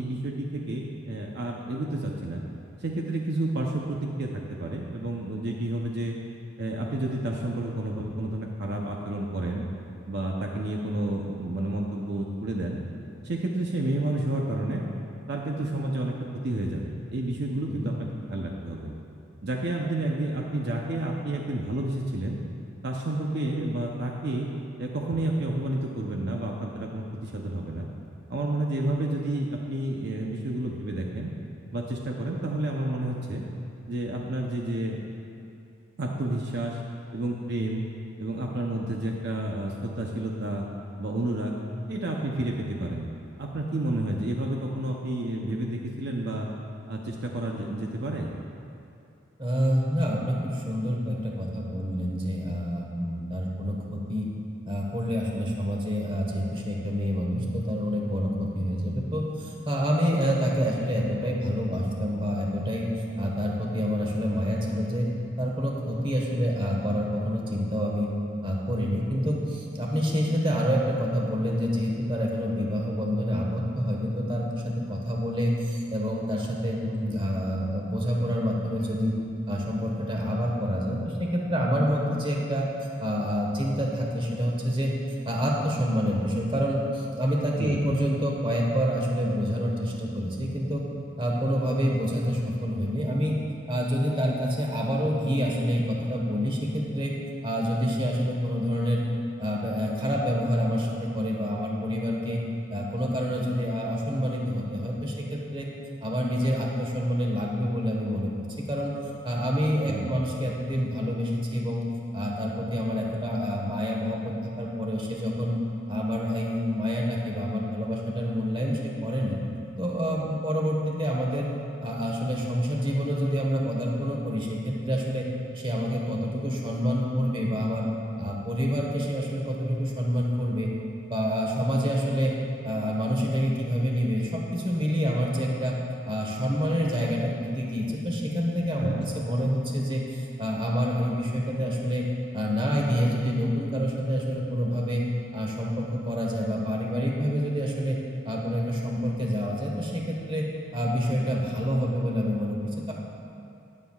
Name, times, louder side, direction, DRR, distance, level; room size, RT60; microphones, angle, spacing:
voice 1, 0.0-2.4 2.8-4.3 4.6-6.1 6.6-9.7 10.1-12.8 13.2-14.8 15.3-16.1 16.4-18.9 19.4-22.4 22.8-24.5 24.8-27.9 28.3-31.3 31.7-33.4 33.9-35.0 36.0-36.8 37.1-37.8 38.2-40.7 41.0-41.6 41.9-43.1 43.4-46.5 46.9-48.3 87.6-87.8 109.9-110.2 138.8-139.1, right 1 dB, 60° right, -1 dB, 0.7 m, -30 dB
voice 2, 49.4-54.3 54.7-62.8 63.2-65.1 65.4-68.1 68.4-79.1 79.5-82.7 83.0-84.9 85.2-90.8 91.2-93.4 93.7-97.1 97.4-99.0 99.4-102.4 102.7-105.7 106.0-108.3 108.6-108.9 109.2-111.8 112.1-115.5 115.9-119.4 119.8-121.5 121.8-125.2 125.5-127.8 128.2-130.7 131.1-132.3 132.6-135.7 136.1-142.0 142.3-145.0 145.3-148.0 148.2-150.5 150.7-152.9, equal, 25° right, -1 dB, 1.3 m, -27 dB
19.0 x 7.4 x 2.4 m, 2.6 s
head